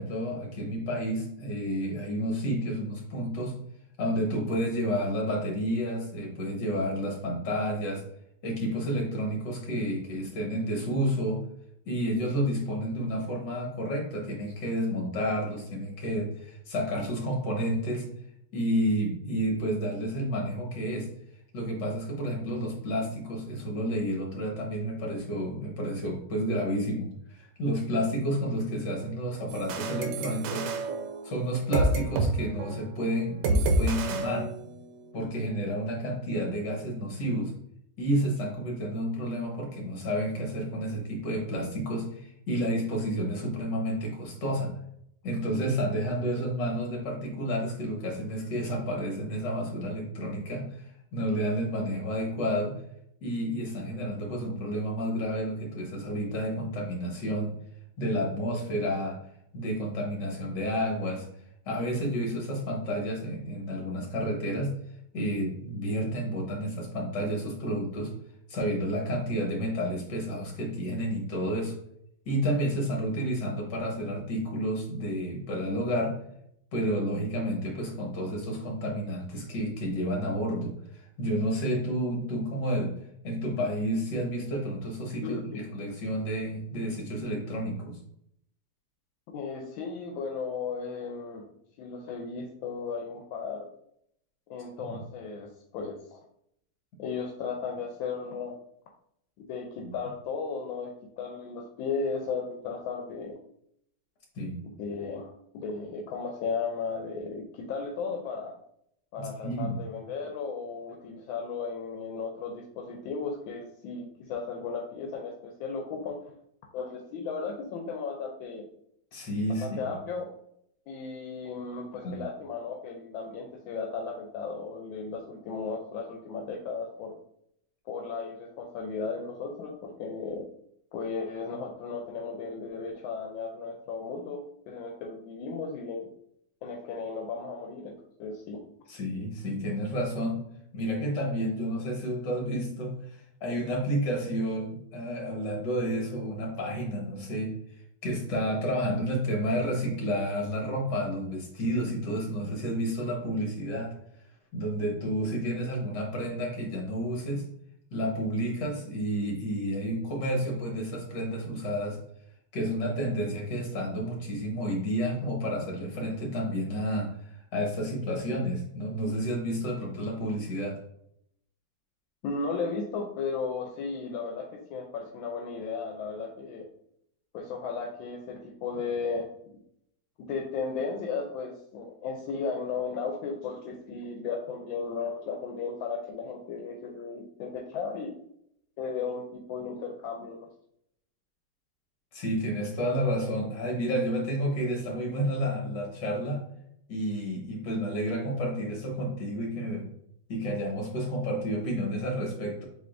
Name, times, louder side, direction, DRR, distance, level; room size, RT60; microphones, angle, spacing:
voice 1, 0.0-3.6 4.0-8.0 8.4-11.4 11.9-18.1 18.5-21.1 21.5-30.7 31.2-34.5 35.1-37.5 38.0-44.7 45.2-50.8 51.1-52.8 53.2-57.6 58.0-59.2 59.5-61.3 61.7-64.7 65.1-68.1 68.5-71.7 72.3-76.2 76.7-80.7 81.2-82.9 83.2-88.0 94.8-95.0 99.8-99.9 104.4-104.6 109.2-109.7 119.1-119.9 122.0-122.2 138.9-140.4 140.7-143.0 143.4-147.5 148.0-153.9 154.5-157.4 157.9-162.0 162.5-167.1 167.5-170.8 192.1-196.4 196.9-199.9 200.3-202.7, equal, 65° left, 0 dB, 2.0 m, -30 dB
sound 1, 29.5-32.3 32.6-32.8 33.4-35.0, right 2 dB, 70° right, 1.2 m, -29 dB
voice 2, 85.2-85.7 89.3-91.5 91.8-93.7 94.5-96.2 97.0-98.6 99.4-103.4 104.6-108.5 109.1-116.2 116.7-118.7 119.6-120.3 120.9-127.2 127.9-130.4 130.9-136.1 136.6-138.6 172.2-176.7 177.3-179.3 180.2-188.1 188.8-190.5, left 5 dB, 85° left, 1 dB, 1.4 m, -35 dB
7.5 x 2.8 x 2.6 m, 0.71 s
omnidirectional pair, 2.1 m